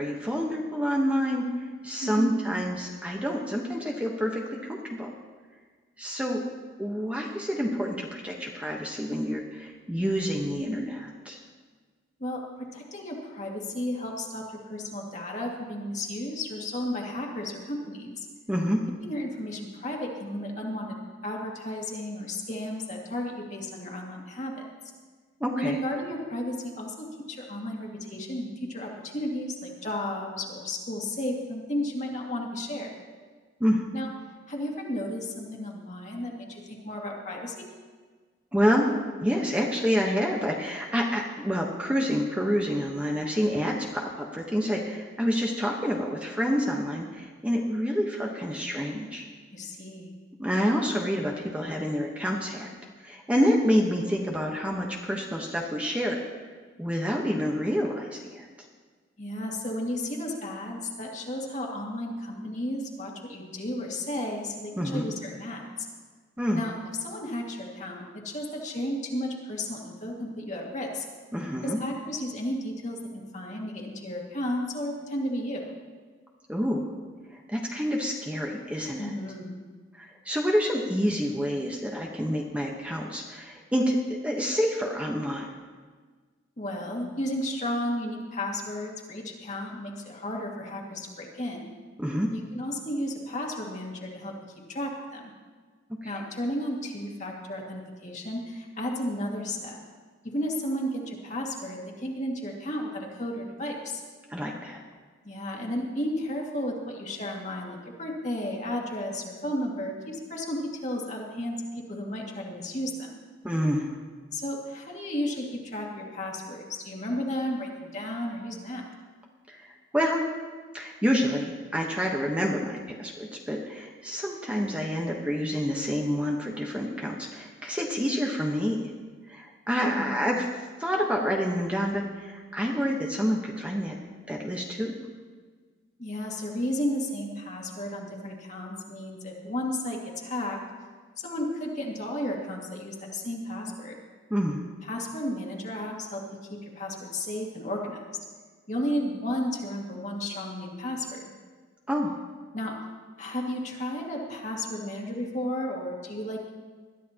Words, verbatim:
Very vulnerable online. Mhm. Sometimes I don't. Sometimes I feel perfectly comfortable. So, why is it important to protect your privacy when you're using the internet? Well, protecting your privacy helps stop your personal data from being misused or stolen by hackers or companies. Keeping Hmm. your information private can limit unwanted advertising or scams that target you based on your online habits. And then Okay. guarding your privacy also keeps your online reputation and future opportunities like jobs or school safe from things you might not want to be shared. Mm. Now, have you ever noticed something online that made you think more about privacy? Well, yes, actually, I have. I, I, I, well, cruising, perusing online, I've seen ads pop up for things I, I was just talking about with friends online, and it really felt kind of strange. I see. I also read about people having their accounts hacked, and that made me think about how much personal stuff we share without even realizing it. Yeah, so when you see those ads, that shows how online companies watch what you do or say so they can show you Hmm. certain ads. Now, if someone hacks your account, it shows that sharing too much personal info can put you at risk, because Mm-hmm. hackers use any details they can find to get into your accounts or pretend to be you. Ooh, that's kind of scary, isn't it? Hmm. So, what are some easy ways that I can make my accounts into uh, safer online? Well, using strong, unique passwords for each account makes it harder for hackers to break in. You Hmm. can also use a password manager to help you keep track of them. Now, Okay. turning on two factor authentication adds another step. Even if someone gets your password, they can't get into your account without a code or device. I like that. Yeah, and then being careful with what you share online, like your birthday, address, or phone number, keeps personal details out of hands of people who might try to misuse them. Mm. So, how do you usually keep track of your passwords? Do you remember them, write them down, or use an app? Well, usually I try to remember my passwords, but sometimes I end up reusing the same one for different accounts because it's easier for me. Hmm. I, I've thought about writing them down, but I worry that someone could find that, that list too. Yeah, so reusing the same password on different accounts means if one site gets hacked, someone could get into all your accounts that use that same password. Hmm. Password manager apps help you keep your passwords safe and organized. You only need one to remember one strong main password. Oh, Now, have you tried a password manager before, or do you like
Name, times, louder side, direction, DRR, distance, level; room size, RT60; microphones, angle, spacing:
voice 1, 0.0-1.4 1.8-5.1 6.0-6.4 6.8-11.4 18.5-18.8 25.4-25.8 33.6-33.8 38.5-38.9 39.2-49.2 50.4-52.7 53.0-56.2 56.8-58.5 64.8-65.1 66.4-66.6 71.3-71.8 76.5-76.9 77.5-79.1 79.9-85.5 92.0-92.3 96.0-96.1 104.3-104.8 113.4-113.9 119.5-119.7 119.9-120.2 120.7-128.8 129.3-130.4 130.8-134.0 134.3-135.0 144.3-144.6 151.9-152.1, equal, 5° right, -1 dB, 1.0 m, -28 dB
voice 2, 2.0-2.3 12.2-18.2 19.0-24.7 25.6-32.9 33.9-34.1 34.5-37.7 49.5-50.1 59.2-65.7 66.5-66.7 67.0-71.0 71.6-73.0 73.3-75.7 79.0-79.5 86.6-91.7 92.3-94.3 94.7-95.3 96.0-99.8 100.2-104.0 105.3-111.6 111.9-113.2 114.3-118.8 129.9-130.3 136.0-140.6 141.2-144.0 144.8-146.2 146.5-148.2 148.7-151.2 152.5-152.7 153.2-156.5, left 1 dB, 40° left, -1 dB, 2.0 m, -33 dB
21.0 x 13.0 x 2.9 m, 1.5 s
head